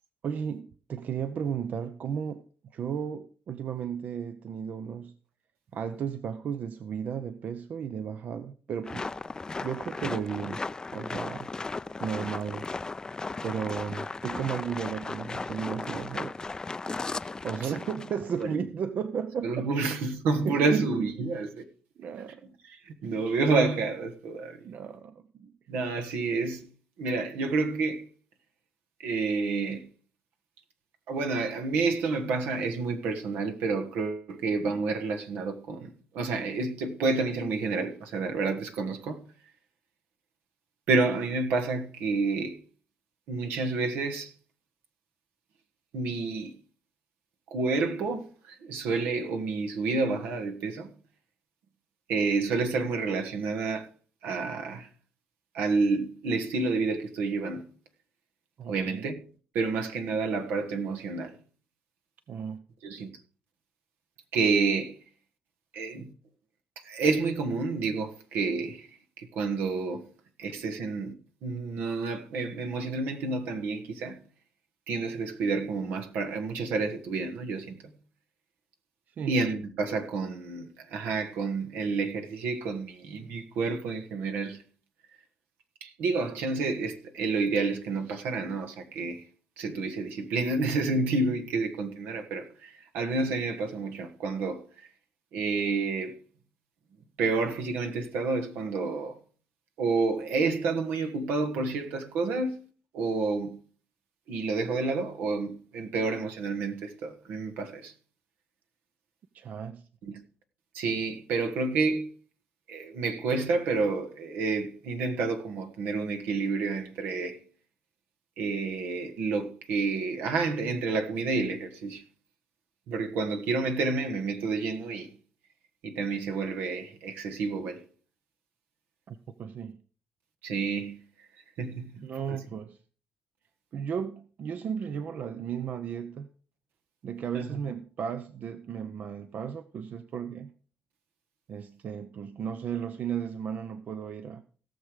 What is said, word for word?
Oye, te quería preguntar cómo yo últimamente he tenido unos altos y bajos de subida de peso y de bajada, pero pues yo creo que de bien, o sea, normales. Pero tú cómo has lidiado con, con eso, o solamente has Bueno, subido. solo por, puras subidas, eh. No, No veo bajadas todavía. no. No, así es. Mira, yo creo que, eh, bueno, a mí esto me pasa, es muy personal, pero creo que va muy relacionado con, o sea, este puede también ser muy general, o sea, de verdad desconozco, pero a mí me pasa que muchas veces mi cuerpo suele, o mi subida o bajada de peso, eh, suele estar muy relacionada a, al estilo de vida que estoy llevando, Ok. obviamente, pero más que nada la parte emocional, Ah, yo siento. Que eh, es muy común, digo, que, que cuando estés en, no, em- emocionalmente no tan bien quizá, tiendes a descuidar como más para, muchas áreas de tu vida, ¿no? Yo siento. Y a sí. mí me pasa con, ajá, con el ejercicio y con mi, mi cuerpo en general. Digo, chance, es- eh, lo ideal es que no pasara, ¿no? O sea, que se tuviese disciplina en ese sentido y que se continuara, pero al menos a mí me pasa mucho. Cuando eh, peor físicamente he estado es cuando o he estado muy ocupado por ciertas cosas o y lo dejo de lado o en peor emocionalmente he estado. A mí me pasa eso. Chas. Sí, pero creo que eh, me cuesta, pero he intentado como tener un equilibrio entre eh, lo que, ajá, entre, entre la comida y el ejercicio. Porque cuando quiero meterme, me meto de lleno y, y también se vuelve excesivo, ¿vale? ¿A poco sí? Sí. No, Así. pues. Yo, yo siempre llevo la misma dieta. De que a veces me Ajá. paso, me malpaso, pues es porque, este, pues no sé, los fines de semana no puedo ir a,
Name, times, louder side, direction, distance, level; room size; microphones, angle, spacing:
voice 1, 0.2-2.4 2.7-5.2 5.7-9.1 9.6-11.5 12.0-12.8 13.4-16.3 17.4-19.9 20.4-21.1 22.0-22.5 24.6-25.5 58.6-59.1 62.3-62.6 79.2-79.4 109.3-109.8 129.1-129.8 132.0-132.8 133.7-136.3 137.0-140.5 141.5-144.4, right 7 dB, 60° right, 0.7 m, -34 dB
sound 1, 8.8-18.5, left 3 dB, 25° left, 0.4 m, -36 dB
voice 2, 19.4-21.6 22.7-24.6 25.7-26.7 27.0-28.1 29.0-29.8 31.1-39.2 40.9-42.6 43.3-44.3 45.9-46.6 47.5-50.9 52.1-53.9 54.2-54.9 55.5-57.7 58.7-59.2 59.5-61.4 62.8-63.1 64.3-65.0 65.7-66.1 66.8-68.9 69.2-70.1 70.4-74.2 74.9-77.8 79.3-84.6 85.8-89.3 89.6-94.9 95.3-96.2 97.2-99.2 99.8-102.7 102.9-103.6 104.3-107.9 110.0-110.2 110.7-112.1 112.7-117.4 118.4-122.0 122.9-125.1 125.8-127.8 130.4-131.0 131.6-131.9 137.3-137.6, right 3 dB, 85° right, 1.6 m, -29 dB
17.0 x 6.7 x 4.9 m
cardioid pair, 85°, 3 cm